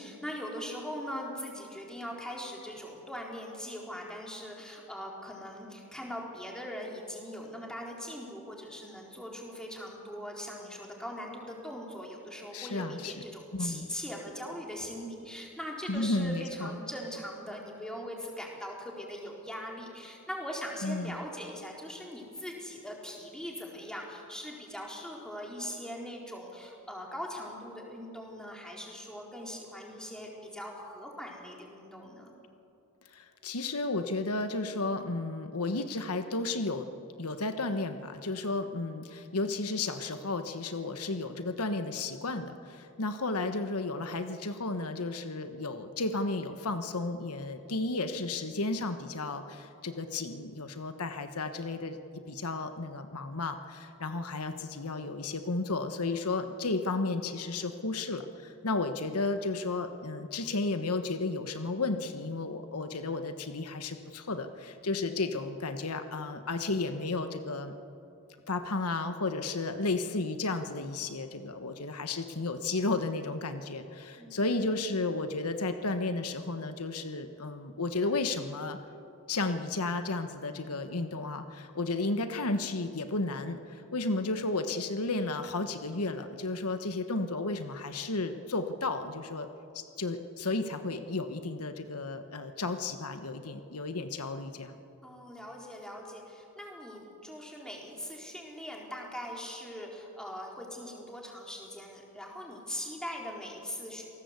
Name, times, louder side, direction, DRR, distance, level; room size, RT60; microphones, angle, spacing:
voice 1, 0.0-32.3 74.2-74.4 95.0-104.0, equal, 5° left, -1 dB, 4.2 m, -41 dB
voice 2, 12.5-13.1 13.5-13.9 15.9-16.8 20.8-21.1 33.1-36.9 37.2-67.8 68.5-78.8 79.3-89.5 89.7-94.8, left 3 dB, 80° left, 8 dB, 1.3 m, -33 dB
27.0 x 18.5 x 8.3 m, 2.7 s
head